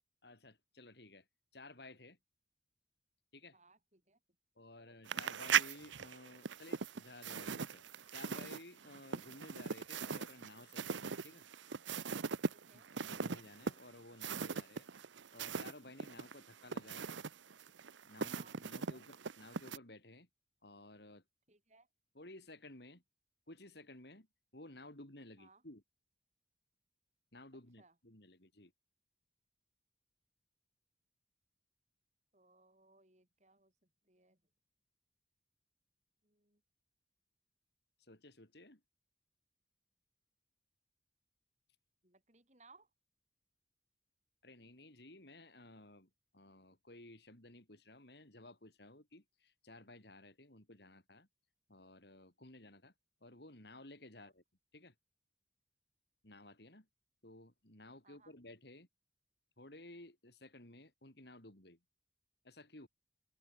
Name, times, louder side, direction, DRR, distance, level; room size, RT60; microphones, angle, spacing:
voice 1, 0.2-1.3 1.5-2.2 3.3-3.6 4.6-7.8 8.1-11.4 12.7-14.9 15.3-17.1 18.0-20.3 20.6-21.2 22.1-23.0 23.5-24.3 24.5-25.8 27.3-28.7 38.0-38.8 44.4-51.3 51.7-52.9 53.2-54.4 54.7-54.9 56.2-56.9 57.2-58.9 59.6-61.8 62.4-62.9, left 2 dB, 65° left, 3.9 m, -56 dB
voice 2, 3.5-4.2 4.8-5.0 12.5-12.9 18.3-18.6 18.8-19.0 21.5-21.9 25.4-25.6 27.8-28.0 32.3-34.4 36.2-36.6 42.0-42.9 54.2-54.3 58.0-58.4, right 3 dB, 40° right, 7.0 m, -66 dB
sound 1, 5.1-15.7 16.0-19.8, right 6 dB, 90° right, 0.8 m, -39 dB
open air
head